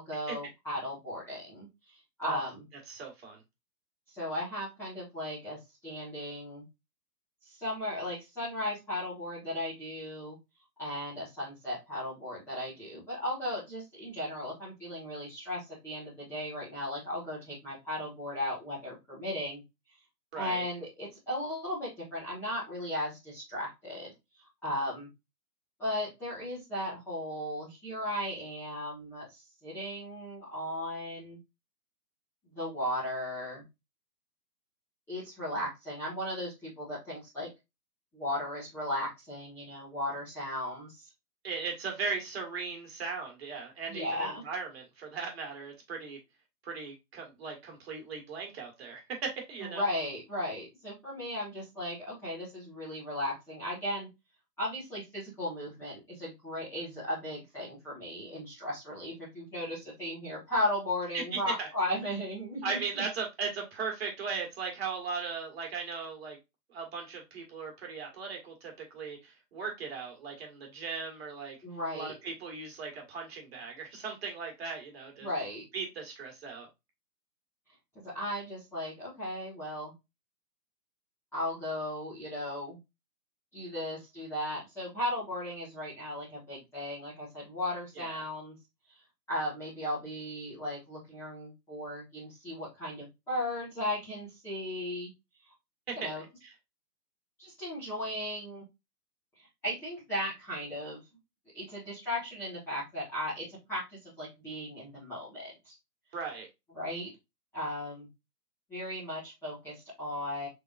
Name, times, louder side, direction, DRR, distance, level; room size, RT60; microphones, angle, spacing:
voice 1, 0.0-2.6 4.1-6.6 7.4-10.4 10.8-19.6 20.4-24.1 24.6-25.1 25.8-31.4 32.4-33.6 35.1-37.5 38.1-41.1 43.9-44.4 49.6-54.1 54.6-63.0 71.6-72.1 75.2-75.6 77.9-79.9 81.3-82.8 83.5-88.6 89.3-95.1 95.9-96.2 97.4-98.6 99.4-101.0 101.5-105.7 106.7-107.1 107.5-108.1 108.7-110.5, left 1 dB, 5° left, -11 dB, 1.2 m, -36 dB
voice 2, 2.9-3.4 20.3-20.7 41.4-46.2 46.6-49.9 61.1-61.7 62.6-66.4 66.7-71.6 71.9-75.3 75.7-76.7 88.0-88.2 95.9-96.5 106.1-106.5, right 5 dB, 40° right, 1 dB, 1.8 m, -38 dB
4.8 x 3.8 x 2.3 m, 0.22 s
hypercardioid pair, 160°, 47 cm